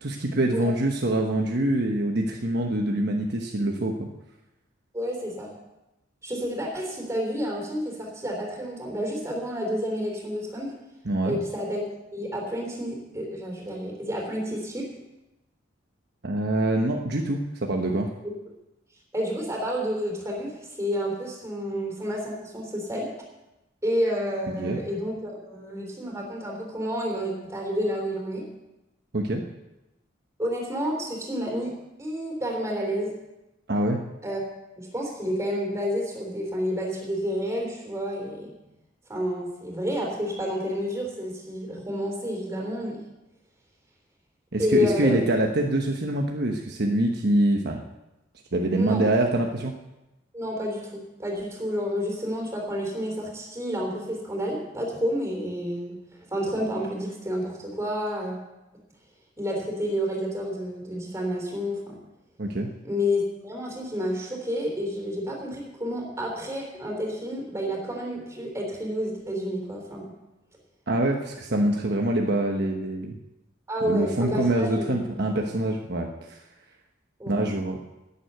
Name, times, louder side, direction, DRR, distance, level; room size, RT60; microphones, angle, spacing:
voice 1, 0.0-4.1 11.0-11.4 16.2-18.1 24.6-24.8 29.1-29.4 33.7-34.0 44.5-47.8 48.5-49.7 62.4-62.7 70.9-73.1 73.8-76.4 77.3-77.8, right 1 dB, 55° right, 2 dB, 1.1 m, -25 dB
voice 2, 4.9-5.5 6.2-10.7 11.2-14.9 19.1-23.1 23.8-28.4 30.4-31.7 32.0-33.1 34.2-34.4 34.8-38.5 39.1-43.0 44.6-45.2 48.8-49.0 50.3-50.9 51.2-56.0 56.3-58.4 59.4-62.0 62.8-70.1 73.7-75.0 77.2-77.3, equal, 15° right, -1 dB, 3.6 m, -30 dB
11.5 x 9.8 x 8.1 m, 0.97 s
head